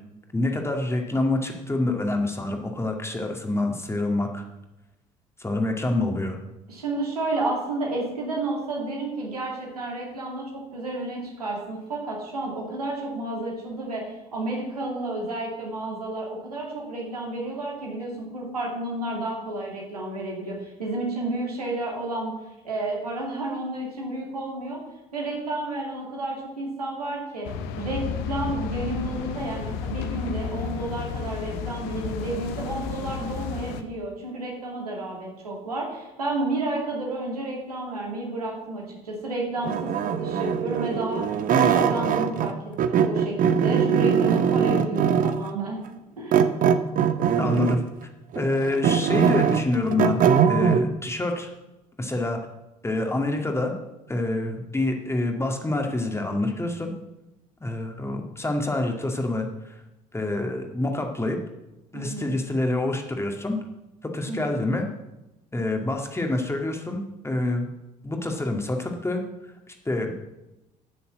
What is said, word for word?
Ne kadar reklama çıktığın da önemli sanırım. O kadar kişi arasından sıyrılmak. Sanırım reklamla oluyor. Şimdi şöyle, aslında eskiden olsa derim ki gerçekten reklamla çok güzel öne çıkarsın. Fakat şu an o kadar çok mağaza açıldı ve Amerikalı özellikle mağazalar o kadar çok reklam veriyorlar ki, biliyorsun kur farkında onlar daha kolay reklam verebiliyor. Bizim için büyük şeyler olan e, paralar onlar için büyük olmuyor. Ve reklam veren o kadar çok insan var ki reklam yayınlanırsa, yani mesela bir günde on dolar kadar reklam verildiğinde on dolar dolmayabiliyor. Çünkü reklama da rağbet çok var. Ben bir ay kadar önce reklam vermeyi bıraktım açıkçası. Reklamsız satış yapıyorum ve daha kazandığımı fark ettim bu şekilde. Çünkü reklama para yapıyorum tamamen. Anladım. Ee, şeyi de düşünüyorum ben. Ee, tişört mesela e, Amerika'da e, bir e, baskı merkeziyle anlaşıyorsun. E, sen sadece tasarımı e, mock-up'layıp liste listeleri oluşturuyorsun. Satış geldi mi e, baskı yerine söylüyorsun. E, bu tasarım satıldı. İşte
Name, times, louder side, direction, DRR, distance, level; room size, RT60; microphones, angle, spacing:
voice 1, 0.3-4.5 5.4-6.4 47.4-47.8 48.3-50.2 50.4-51.5 52.0-52.4 52.8-53.7 54.1-56.9 57.6-59.8 60.1-61.4 61.9-63.6 64.1-64.9 65.5-67.7 68.0-69.2 69.7-70.1, left 2 dB, 15° left, 3 dB, 2.1 m, -26 dB
voice 2, 6.7-22.3 22.6-24.8 25.1-27.5 27.8-42.5 42.9-45.8 46.2-46.4 61.9-62.4 64.3-64.6, right 2 dB, 80° right, -2 dB, 2.7 m, -31 dB
sound 1, 27.4-33.8, left 7 dB, 60° left, 0.9 m, -32 dB
sound 2, 39.6-42.5 42.8-45.5 46.3-47.9 48.3-50.8, right 7 dB, 45° right, 0.9 m, -21 dB
11.5 x 7.0 x 7.7 m, 0.96 s
figure-of-eight pair, 50°, 19 cm